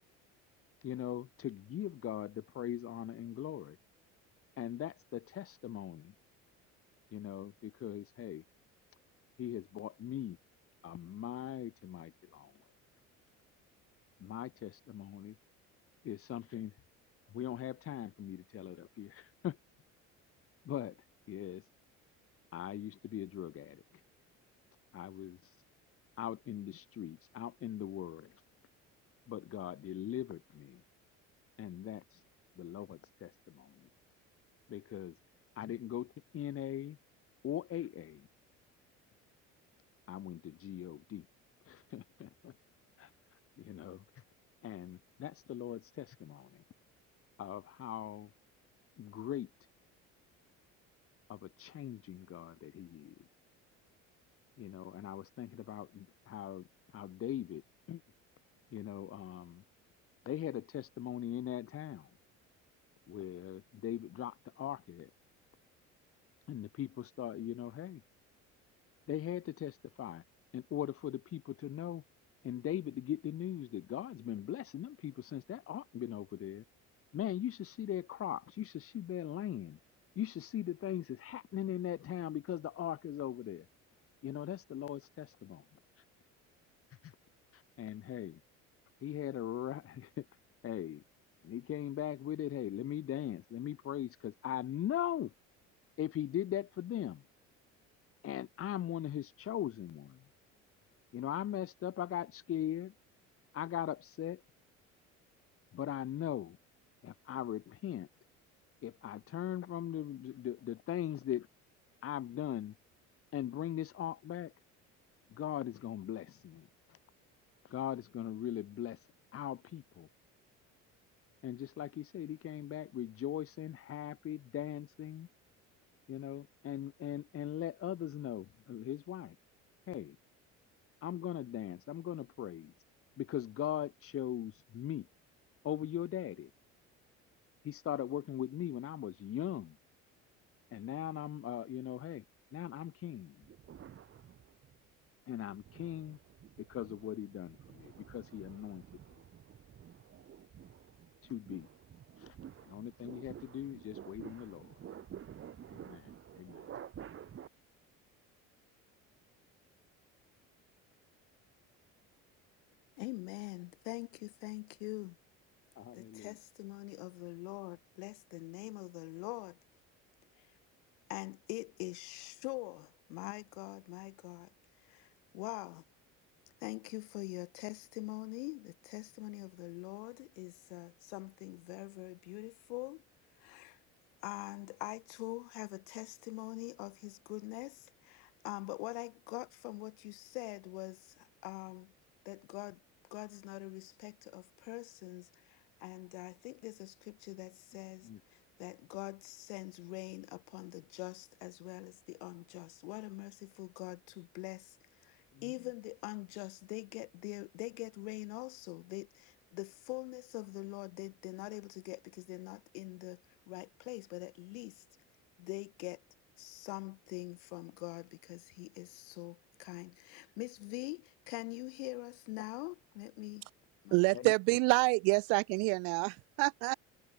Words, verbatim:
you know, to give God the praise, honor, and glory. And that's the testimony, you know, because, hey, he has brought me a mighty, mighty long way. My testimony is something we don't have time for me to tell it up here. But, yes, I used to be a drug addict. I was out in the streets, out in the world. But God delivered me. And that's the Lord's testimony. Because I didn't go to N A or A A. I went to G O D. You know, and that's the Lord's testimony of how great of a changing God that he is. You know, and I was thinking about how how David, you know, um, they had a testimony in that town where David dropped the ark at. And the people start, you know, hey, they had to testify in order for the people to know and David to get the news that God's been blessing them people since that ark been over there. Man, you should see their crops. You should see their land. You should see the things that's happening in that town because the ark is over there. You know, that's the Lord's testimony. And hey, he had a right. Hey, he came back with it. Hey, let me dance. Let me praise. Because I know if he did that for them, and I'm one of his chosen ones. You know, I messed up. I got scared. I got upset. But I know if I repent, if I turn from the, the, the things that I've done and bring this ark back, God is going to bless me. God is going to really bless our people. And just like he said, he came back rejoicing, happy, dancing, you know, and, and, and let others know, his wife, hey, I'm going to dance. I'm going to praise because God chose me over your daddy. He started working with me when I was young. And now I'm, uh, you know, hey, now I'm king. And I'm king because of what he done for me, because he anointed me to be. The only thing we have to do is just wait on the Lord. Amen. Amen. Amen. Thank you. Thank you. The Hallelujah. testimony of the Lord. Bless the name of the Lord. And it is sure. My God, my God. Wow. Thank you for your testimony. The testimony of the Lord is uh, something very, very beautiful. And I too have a testimony of his goodness. Um, but what I got from what you said was um, that God God is not a respecter of persons. And I think there's a scripture that says Mm. that God sends rain upon the just as well as the unjust. What a merciful God to bless Mm. even the unjust. They get their they get rain also. They the fullness of the Lord they, they're not able to get because they're not in the right place, but at least they get something from God because he is so kind. Miss V, can you hear us now? Let me Let there be light. Yes, I can hear now.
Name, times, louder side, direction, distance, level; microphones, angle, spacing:
voice 1, 0.8-3.8 4.6-6.1 7.1-8.4 9.4-10.4 10.8-12.6 14.2-15.4 16.0-16.7 17.3-19.6 20.6-21.0 21.3-21.6 22.5-23.8 24.9-25.4 26.2-28.4 29.3-30.8 31.6-32.2 32.6-33.9 34.7-35.2 35.6-37.0 37.4-38.3 40.1-41.3 41.7-42.6 43.0-43.1 43.6-44.0 44.6-46.6 47.4-48.3 49.0-49.5 51.3-53.3 54.6-56.7 56.9-57.6 57.9-58.0 58.7-59.6 60.2-62.1 63.1-65.1 66.5-68.0 69.1-70.2 70.5-72.0 72.4-76.6 77.1-79.8 80.1-83.7 84.2-85.8 87.0-87.1 87.5-88.4 89.0-90.3 90.6-91.0 91.4-95.3 96.0-97.2 98.2-100.3 101.1-102.9 103.5-104.4 105.7-106.6 107.0-108.1 108.8-111.5 112.0-112.7 113.3-114.5 115.3-117.0 117.6-119.0 119.3-120.1 121.4-125.3 126.1-129.4 129.9-130.2 131.0-132.7 133.2-135.1 135.6-136.5 137.6-139.8 140.7-142.2 142.5-143.5 145.3-146.2 146.6-148.8 151.3-151.7 152.2-152.4 152.6-154.8 155.7-156.1 156.4-156.7 165.8-166.4 198.0-198.2 205.3-205.5 224.1-224.3, left 11 dB, 45° left, 0.8 m, -40 dB
sound 1, 143.4-144.9 145.4-157.5, right 9 dB, 40° right, 1.1 m, -51 dB
voice 2, 163.0-165.2 165.9-169.6 170.4-170.5 171.1-174.5 174.8-175.8 176.6-183.0 183.4-183.8 184.2-191.9 192.2-192.8 193.1-213.2 213.5-214.8 215.4-216.0 216.4-223.5 223.8-224.0, left 35 dB, 90° left, 1.0 m, -44 dB
voice 3, 223.9-226.7, right 34 dB, 80° right, 0.5 m, -28 dB
supercardioid pair, 90°, 33 cm